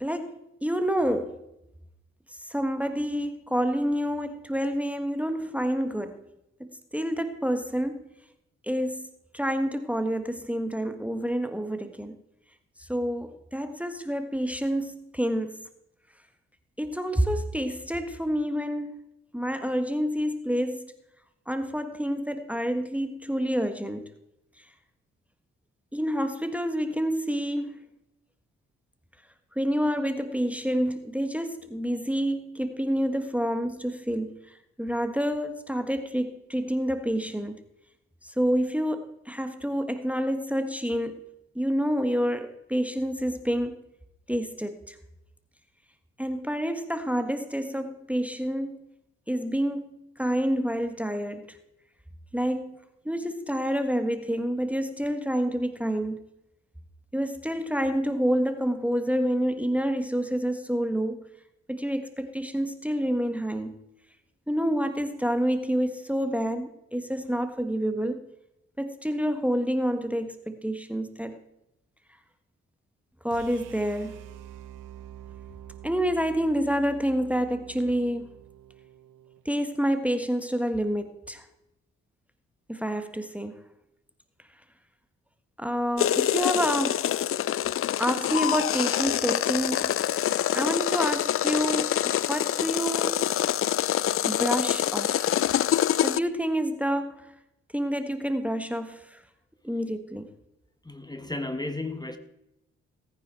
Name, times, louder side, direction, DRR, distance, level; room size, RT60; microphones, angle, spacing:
voice 1, 0.0-1.5 2.4-6.2 6.6-8.1 8.7-9.1 9.3-12.2 12.8-15.6 16.8-18.9 19.3-20.9 21.5-24.1 25.9-27.7 29.5-37.6 38.2-41.2 41.5-43.8 44.3-44.9 46.2-48.9 49.3-51.6 52.3-52.8 53.0-56.2 57.1-61.2 61.7-63.8 64.5-68.2 68.8-71.4 73.2-74.2 75.8-78.3 79.4-81.4 82.7-83.6 85.6-87.2 88.0-93.3 94.3-95.6 96.0-97.3 97.7-99.2 99.6-100.3, equal, 5° right, 9 dB, 1.4 m, -28 dB
sound 1, 73.3-79.4, right 11 dB, 80° right, 1.0 m, -46 dB
sound 2, 86.0-96.2, left 11 dB, 45° left, 0.4 m, -26 dB
voice 2, 100.8-102.2, left 2 dB, 15° left, 9 dB, 1.4 m, -33 dB
18.0 x 9.6 x 4.3 m, 0.86 s
hypercardioid pair, 40°, 31 cm